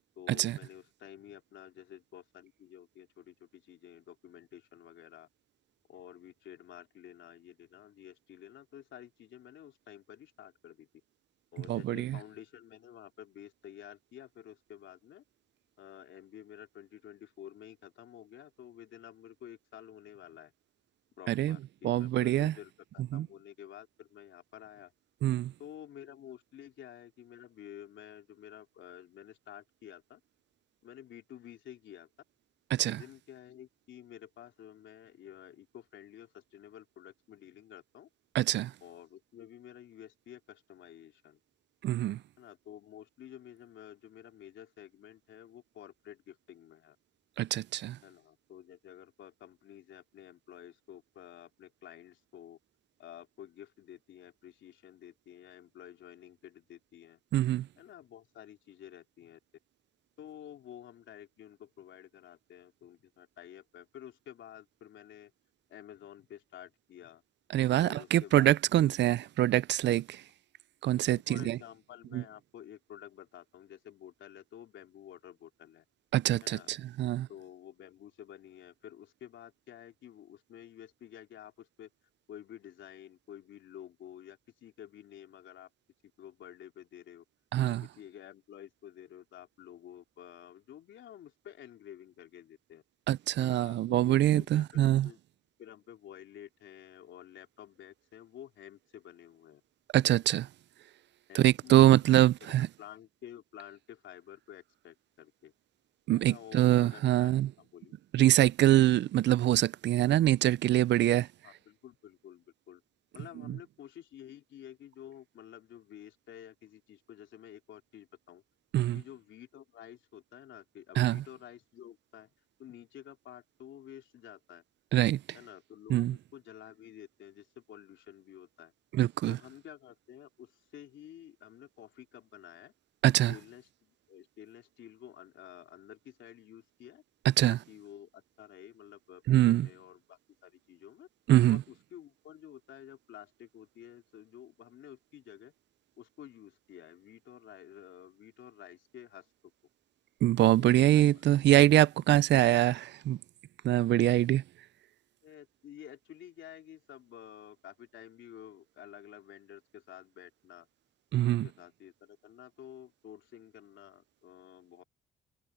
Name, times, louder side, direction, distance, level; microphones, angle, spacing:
voice 1, 0.1-5.3 5.9-10.9 11.5-15.2 15.8-20.5 21.2-24.9 25.6-30.2 30.8-32.1 32.8-38.1 38.8-41.4 42.4-47.0 48.0-52.6 53.0-57.2 57.8-59.4 60.2-65.3 65.7-67.2 67.8-68.9 70.9-75.8 76.4-76.8 77.3-81.9 82.3-85.7 86.2-87.2 87.6-92.8 93.4-95.2 95.6-99.6 101.3-105.5 106.1-108.0 111.4-112.8 113.1-118.4 118.9-122.3 122.6-124.6 125.3-128.7 129.3-132.7 133.3-137.0 137.5-141.1 141.5-145.5 146.0-149.3 150.6-151.2 155.2-160.7 161.3-164.8, left 10 dB, 70° left, 3.3 m, -51 dB
voice 2, 11.7-12.2 21.3-21.6 21.8-22.5 23.1-23.3 25.2-25.5 32.7-33.0 38.3-38.7 41.8-42.2 47.4-48.0 57.3-57.7 67.5-70.2 70.8-71.6 72.1-72.2 76.1-77.3 87.5-87.8 93.1-95.1 99.9-100.5 101.3-102.7 106.1-107.5 108.1-111.3 118.7-119.0 121.0-121.2 124.9-125.2 125.9-126.1 128.9-129.4 133.0-133.3 137.3-137.6 139.3-139.7 141.3-141.6 150.2-153.2 153.6-154.4 161.1-161.5, right 13 dB, 65° right, 0.4 m, -24 dB
cardioid pair, 90°, 20 cm